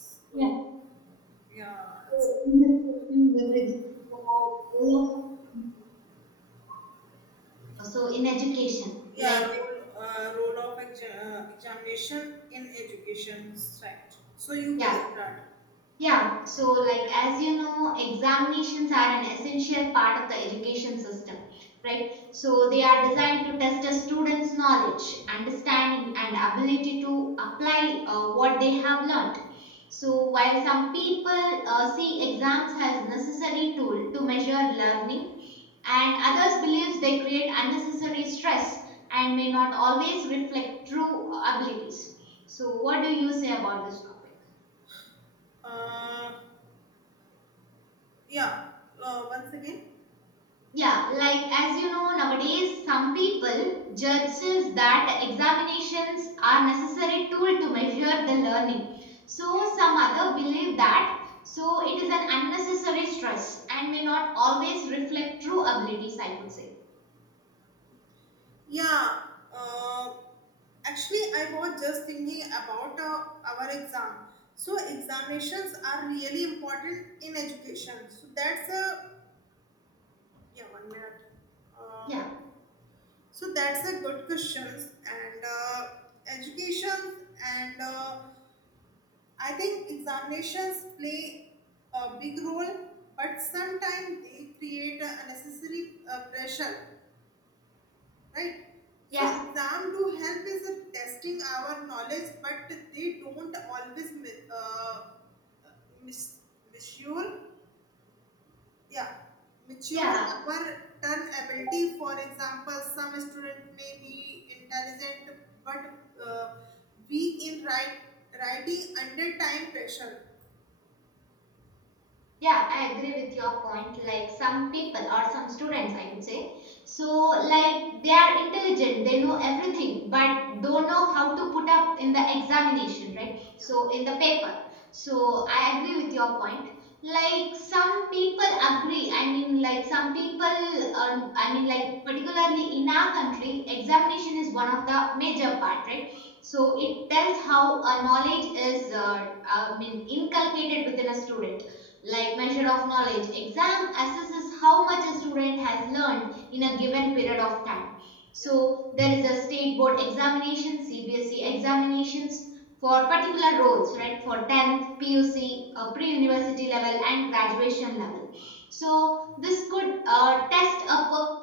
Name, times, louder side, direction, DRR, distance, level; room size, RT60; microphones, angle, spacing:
voice 1, 1.5-2.1 5.0-5.2 9.1-13.9 14.5-15.3 17.0-17.1 30.3-30.4 44.9-45.0 45.6-46.3 48.3-48.6 49.0-49.8 59.5-59.7 68.7-69.2 69.5-70.1 70.8-74.2 74.6-78.1 78.4-79.0 80.6-81.1 81.8-82.1 83.4-85.9 86.3-87.1 87.4-88.2 89.4-91.3 91.9-92.8 93.2-96.8 98.3-98.5 99.2-105.0 106.0-106.2 106.8-107.4 108.9-109.1 109.7-110.8 111.0-115.2 115.7-115.8 116.2-116.5 117.1-117.9 118.3-120.1 133.6-133.7 159.0-159.1, right 2 dB, 20° right, 3 dB, 0.5 m, -34 dB
voice 2, 2.1-3.7 4.2-5.0 7.8-9.4 14.8-14.9 16.0-22.0 22.3-29.3 29.6-38.7 39.1-42.1 42.5-44.0 50.7-58.8 59.3-61.0 61.5-66.7 82.1-82.2 99.1-99.3 109.9-110.3 122.4-134.5 134.9-136.6 137.0-137.4 137.7-141.8 142.1-151.5 152.0-157.9 158.3-162.4 162.8-169.1 169.4-171.2, right 1 dB, 55° right, -3 dB, 1.4 m, -25 dB
4.6 x 3.6 x 2.8 m, 0.93 s
head